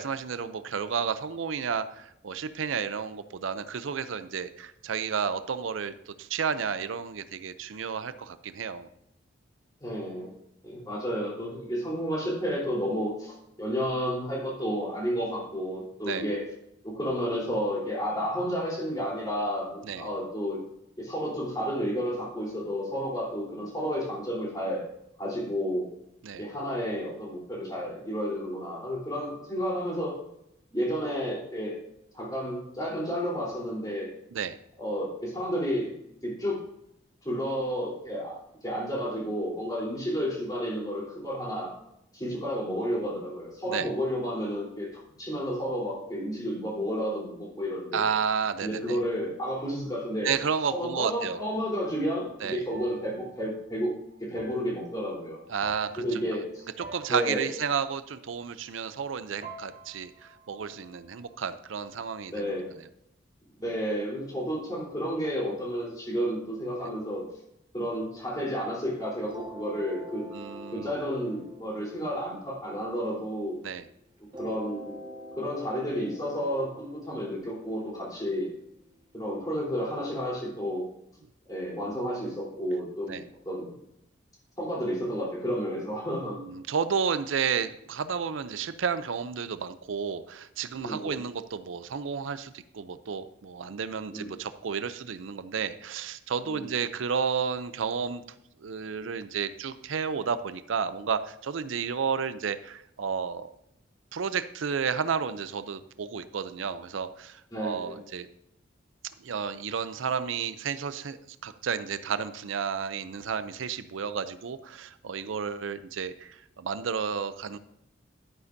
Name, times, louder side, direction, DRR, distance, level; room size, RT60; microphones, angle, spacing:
voice 1, 0.0-8.9 16.0-16.3 19.8-20.1 26.2-26.5 34.3-34.6 43.7-43.9 47.9-49.0 50.2-51.4 52.4-52.6 55.5-56.2 56.8-62.6 70.3-71.0 73.6-73.8 81.7-82.0 83.1-83.2 86.1-98.2 98.6-103.5 104.1-108.3 109.2-111.2 111.4-117.6, right 6 dB, 90° right, 13 dB, 0.5 m, -32 dB
voice 2, 9.8-10.3 10.6-16.4 16.8-20.6 21.0-24.9 25.2-25.9 26.4-30.2 30.7-31.8 32.1-34.1 34.8-35.9 36.2-36.6 37.2-38.4 38.6-41.7 42.1-48.1 48.6-50.3 50.7-53.9 54.2-55.4 56.0-56.7 57.1-57.5 62.3-62.7 63.6-67.2 67.7-70.2 70.7-73.6 74.4-74.9 75.3-78.5 79.1-80.9 81.5-83.7 84.6-86.4 90.8-91.2 94.1-94.3 96.4-96.7 107.5-108.0, equal, 20° left, -4 dB, 3.7 m, -31 dB
sound 1, 51.8-59.1 59.4-61.5, right 3 dB, 40° right, 1.5 m, -49 dB
sound 2, 69.3-73.7 74.3-79.3, equal, 25° right, 1.4 m, -46 dB
11.0 x 9.5 x 2.7 m, 0.78 s
head